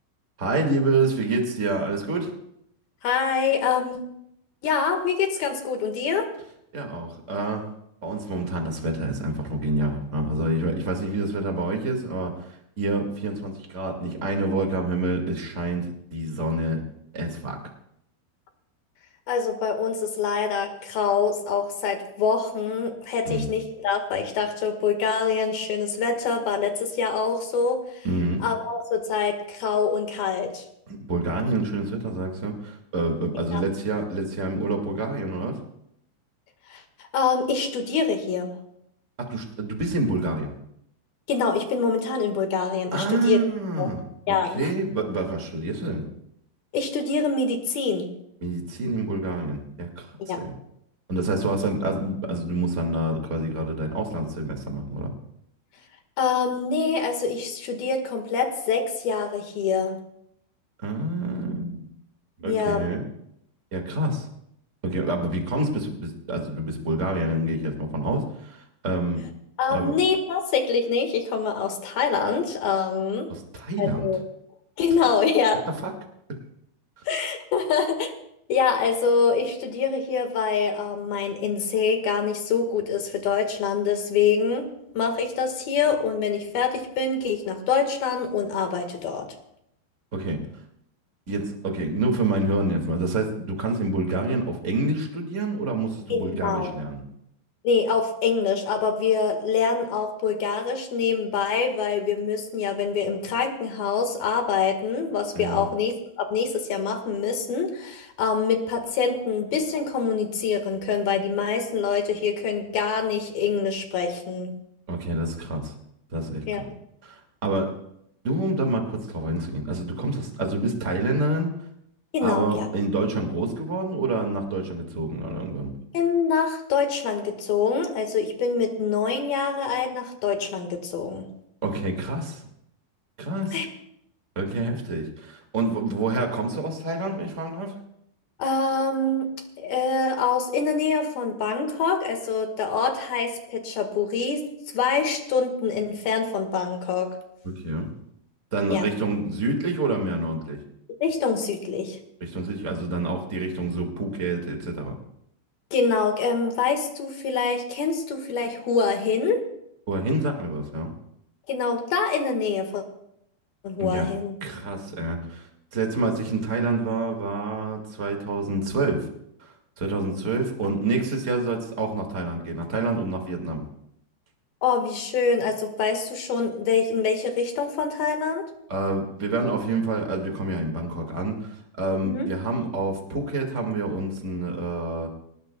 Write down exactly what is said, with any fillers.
Hi, Liebes, wie geht's dir? Alles gut? Hi, ähm, ja, mir geht's ganz gut. Und dir? Ja, auch. Äh, bei uns momentan das Wetter ist einfach nur genial. Ne? Also ich, ich weiß nicht, wie das Wetter bei euch ist, aber hier vierundzwanzig Grad, nicht eine Wolke am Himmel, es scheint die Sonne as fuck. Also bei uns ist leider Graus, auch seit Wochen. Hätte ich nicht gedacht, weil ich dachte, Bulgarien, schönes Wetter, war letztes Jahr auch so. Mhm. Aber zurzeit grau und kalt. Bulgarien, schönes Wetter, sagst du? Äh, also Ja. letztes Jahr, letztes Jahr im Urlaub Bulgarien, oder was? Ähm, ich studiere hier. Ach, du, st- du bist in Bulgarien. Genau, ich bin momentan in Bulgarien. Ich studiere. Ah, Ja. okay. Wa- wa- Was studierst du denn? Ich studiere Medizin. Medizin in Bulgarien. Ja, krass, ey. Ja. Und das heißt, du hast dann, also, also du musst dann da quasi gerade dein Auslandssemester machen, oder? Ähm, nee, also ich studiere komplett sechs Jahre hier. Ah, Ja. okay. Ja, krass. Okay, aber wie kommst du, bis, bis, also du bist Bulgarierin, gehe ich jetzt mal von aus. Ähm, Ähm, aber nee, tatsächlich nicht. Ich komme aus Thailand. Ähm, aus Thailand? also, genau, What the ja. fuck? Ja, also ich studiere hier, weil ähm, mein N C gar nicht so gut ist für Deutschland. Deswegen mache ich das hier und wenn ich fertig bin, gehe ich nach Deutschland und arbeite dort. Okay, jetzt, okay, nur für mein Hören jetzt mal. Das heißt, du kannst in Bulgarien auf Englisch studieren oder musstest du Bulgarisch Genau. lernen? Nee, auf Englisch, aber wir lernen auch Bulgarisch nebenbei, weil wir müssen ja, wenn wir im Krankenhaus arbeiten, was wir auch Mhm. nächst, ab nächstes Jahr machen müssen, ähm, mit Patienten ein bisschen kommunizieren können, weil die meisten Leute hier können gar nicht Englisch sprechen. Okay, das ist krass. Das ist echt krass. Ja. Aber nur um da mal kurz drauf einzugehen. Also du kommst, aus- also du bist Thailänderin, Genau, aber ja. in Deutschland groß geworden oder nach Deutschland gezogen oder irgendwann? Bin nach Deutschland gezogen, also ich bin mit neun Jahre alt nach Deutschland gezogen. Okay, krass. Krass. Okay, heftig. Und wo, woher kommst du aus Thailand, wenn ich fragen darf? Ähm, äh, aus in der Nähe von Bangkok, also der Ort heißt Phetchaburi, zwei Stunden entfernt von Bangkok. Okay. Dann Ja, Richtung südlich oder mehr nördlich? Richtung südlich. Richtung südlich, also dann auch die Richtung so Phuket et cetera. Genau, ähm, weißt du vielleicht, kennst du vielleicht Hua Hin? Wohin sag mir was, ja? Genau, da in der Nähe von Hua Ja, Hin. krass, ey. Das letzte Mal, als ich in Thailand war, war zweitausendzwölf. zweitausendzwölf und nächstes Jahr soll es auch nach Thailand gehen. Nach Thailand und nach Vietnam. Oh, wie schön. Also weißt du schon, welch, in welche Richtung von Thailand? Äh, wir werden auf jeden Fall, also wir kommen ja in Bangkok an. Ähm, Mhm. wir haben auf Phuket haben wir uns ein, äh,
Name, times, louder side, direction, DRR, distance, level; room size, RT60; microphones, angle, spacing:
voice 1, 0.4-2.3 6.7-7.7 8.0-16.8 17.1-17.6 23.2-23.5 28.0-28.4 30.9-35.6 39.2-40.5 42.9-46.0 48.4-50.1 50.4-50.5 51.1-55.1 60.8-61.9 62.4-63.0 63.7-64.3 64.8-69.2 69.7-69.9 73.3-74.1 76.3-76.4 90.1-90.4 91.3-97.0 105.3-105.7 114.9-115.7 116.1-116.7 117.0-117.8 118.2-121.5 122.2-125.7 131.6-132.4 133.2-133.6 134.3-137.7 147.4-147.9 148.5-150.6 152.2-155.0 159.9-160.9 163.8-164.1 164.4-165.5 165.7-169.1 169.4-173.6 178.7-185.1, right 2 dB, 70° right, 2 dB, 0.7 m, -27 dB
voice 2, 3.0-4.0 4.6-6.3 19.3-28.1 28.4-30.6 33.5-33.6 36.7-36.8 37.1-38.5 41.3-43.4 43.8-43.9 44.3-44.7 46.7-48.1 50.3-50.4 56.2-60.0 62.5-62.9 69.6-73.3 73.8-74.2 74.8-75.6 77.1-78.1 78.5-84.7 84.9-89.3 96.1-96.7 97.6-114.5 116.5-116.7 122.1-122.7 125.9-131.3 133.5-133.7 138.4-139.3 139.6-144.5 144.7-147.1 148.7-148.9 151.0-152.0 155.7-159.4 161.5-162.8 163.6-164.4 174.6-178.5 182.0-182.3, left 5 dB, 65° left, 5 dB, 3.3 m, -25 dB
24.5 x 19.0 x 2.3 m, 0.75 s
omnidirectional pair, 5.1 m